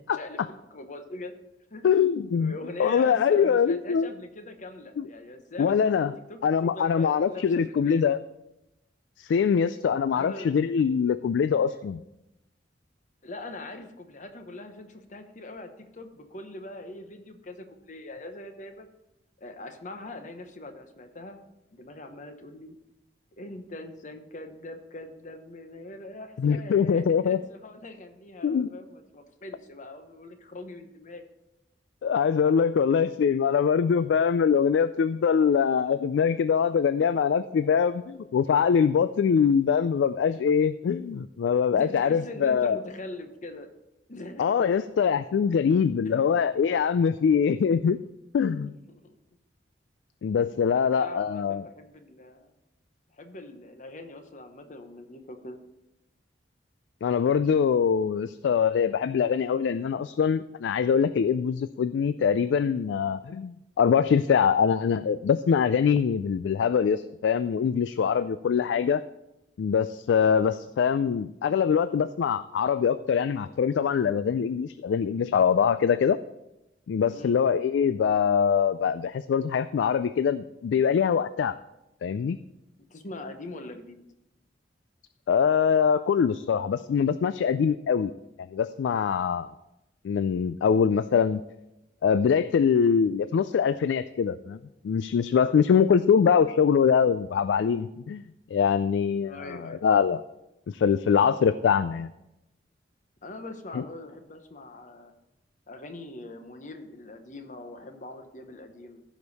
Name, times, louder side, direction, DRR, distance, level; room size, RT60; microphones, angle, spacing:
voice 1, 0.1-1.3 1.7-1.8 2.3-8.1 10.1-10.6 13.2-18.9 19.4-21.4 21.7-22.8 23.4-31.2 41.7-43.7 44.1-44.5 46.1-46.2 48.9-49.2 50.7-52.5 53.1-55.6 68.6-68.9 77.1-77.4 82.9-84.0 99.2-99.8 103.2-105.1 105.7-109.0, left 2 dB, 45° left, 7 dB, 1.0 m, -42 dB
voice 2, 1.8-2.5 2.8-4.1 5.0-5.1 5.6-6.2 6.4-8.2 9.2-12.0 26.4-27.4 28.4-28.7 32.0-42.8 44.4-48.0 48.3-48.7 50.2-51.7 57.0-69.0 69.6-76.2 76.9-81.5 82.0-82.4 85.3-88.1 88.5-89.5 90.0-91.4 92.0-94.6 94.8-100.2 100.7-102.1 103.7-103.8, left 7 dB, 80° left, 13 dB, 0.3 m, -23 dB
15.5 x 5.2 x 4.1 m, 0.91 s
head